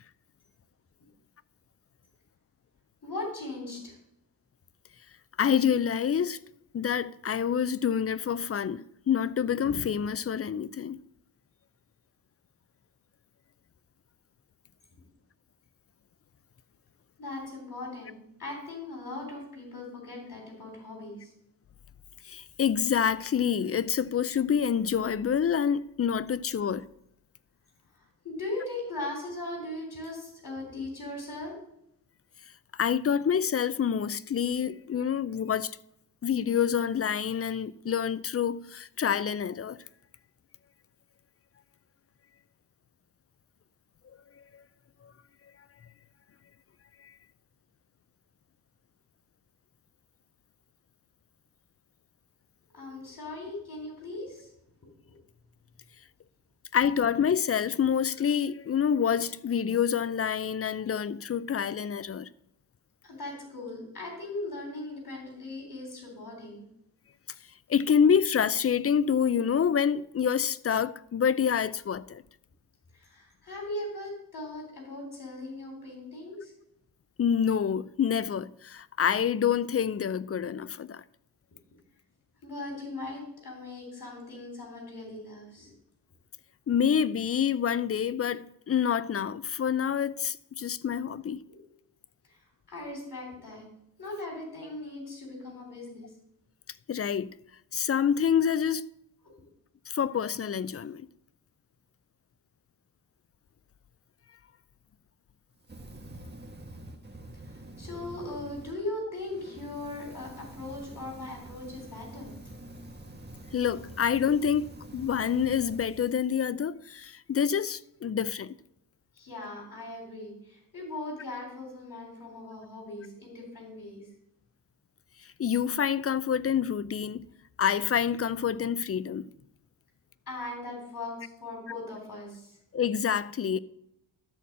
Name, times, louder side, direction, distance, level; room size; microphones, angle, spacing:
voice 1, 3.0-4.0 14.9-15.0 17.2-21.3 27.9-31.5 52.7-54.5 55.1-55.2 63.0-66.6 72.9-76.5 82.4-85.7 91.5-91.6 92.2-93.6 94.0-96.1 107.4-112.3 119.1-124.1 130.3-131.1 131.4-132.6, left 2 dB, 50° left, 3.6 m, -39 dB
voice 2, 5.4-6.4 6.7-11.0 22.2-26.9 32.7-35.8 36.2-39.8 44.4-44.6 45.0-45.1 56.7-62.3 67.7-72.2 77.2-81.0 86.7-91.4 96.9-97.3 97.7-98.8 99.9-101.1 113.5-118.5 125.4-127.3 127.6-129.3 132.7-133.6, left 8 dB, 35° left, 0.4 m, -27 dB
Fire, 105.6-108.8 109.2-116.2, right 1 dB, 25° right, 1.4 m, -46 dB
12.5 x 4.3 x 7.3 m
cardioid pair, 70°, 41 cm